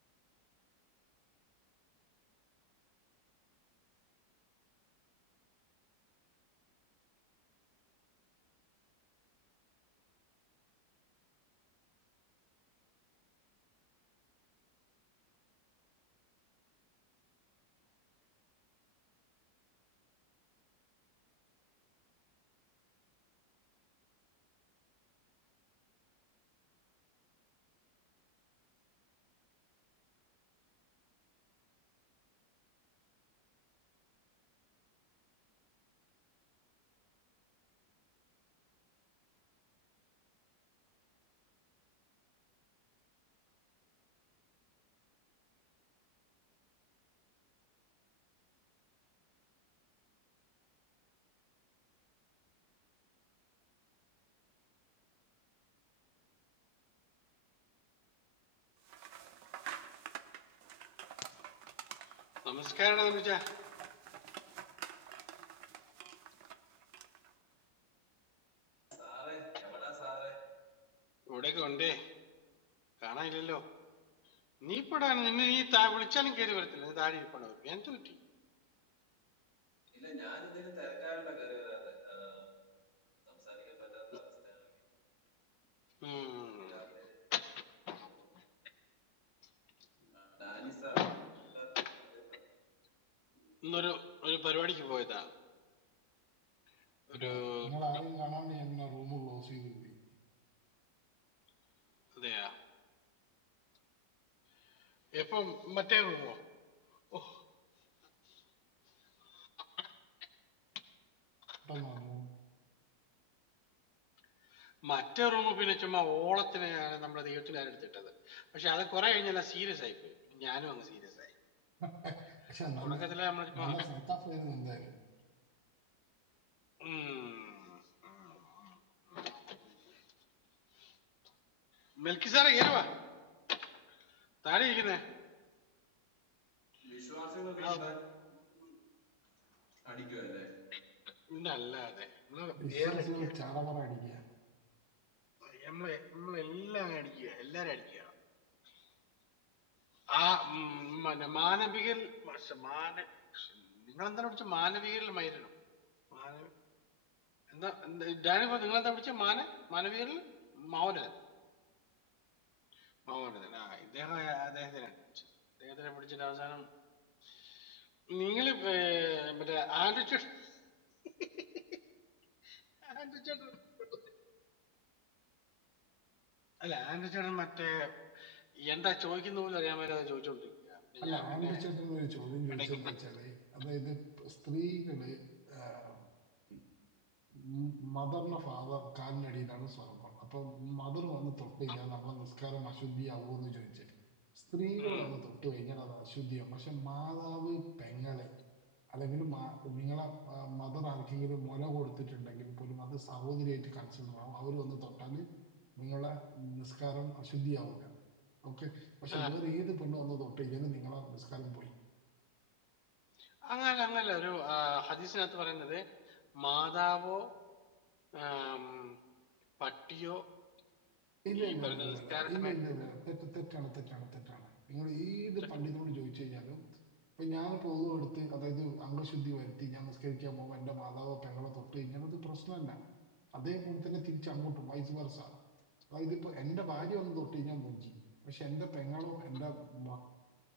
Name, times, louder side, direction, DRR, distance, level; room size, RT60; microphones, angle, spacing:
sound 1, 58.8-67.3, right 10 dB, 80° right, 1.3 m, -50 dB
voice 1, 62.4-63.5 71.3-72.1 73.0-73.6 74.6-78.1 86.0-86.8 87.3-87.4 87.9-88.1 90.9-91.1 91.8-91.9 93.6-95.3 97.1-97.7 102.2-102.6 105.1-106.4 107.1-107.4 109.4-109.5 111.5-111.6 114.6-121.3 122.8-123.7 126.8-128.7 129.1-129.6 130.8-130.9 132.0-132.9 133.5-133.6 134.4-135.0 137.6-137.8 140.7-140.8 141.3-143.3 145.4-148.1 150.1-153.1 153.3-153.5 153.9-155.5 156.1-156.5 157.5-160.2 160.6-161.1 163.1-164.9 165.6-166.7 167.2-167.8 168.1-170.5 172.4-173.5 176.6-180.4 180.7-181.6 182.6-182.7 194.8-195.1 209.1-209.3 213.4-215.8 216.4-217.3 218.1-219.0 219.6-220.2 221.4-222.5, left 10 dB, 85° left, 11 dB, 1.3 m, -36 dB
voice 2, 68.9-70.3 79.9-82.5 83.3-84.7 86.6-87.2 87.9-88.1 90.0-91.0 91.5-91.7 92.1-92.4 136.8-138.0 138.3-138.7 139.8-140.5, equal, 15° left, -4 dB, 4.3 m, -46 dB
voice 3, 97.1-99.9 111.6-112.3 121.8-123.1 123.5-124.9 142.5-144.2 181.0-186.1 186.5-186.6 187.3-193.8 194.3-198.3 198.9-205.3 205.8-207.9 208.4-211.7 221.2-226.6 227.2-232.8 233.3-235.3 235.9-237.9 238.2-240.0, right 4 dB, 40° right, 2 dB, 0.9 m, -41 dB
19.5 x 19.0 x 2.8 m, 1.4 s
omnidirectional pair, 1.9 m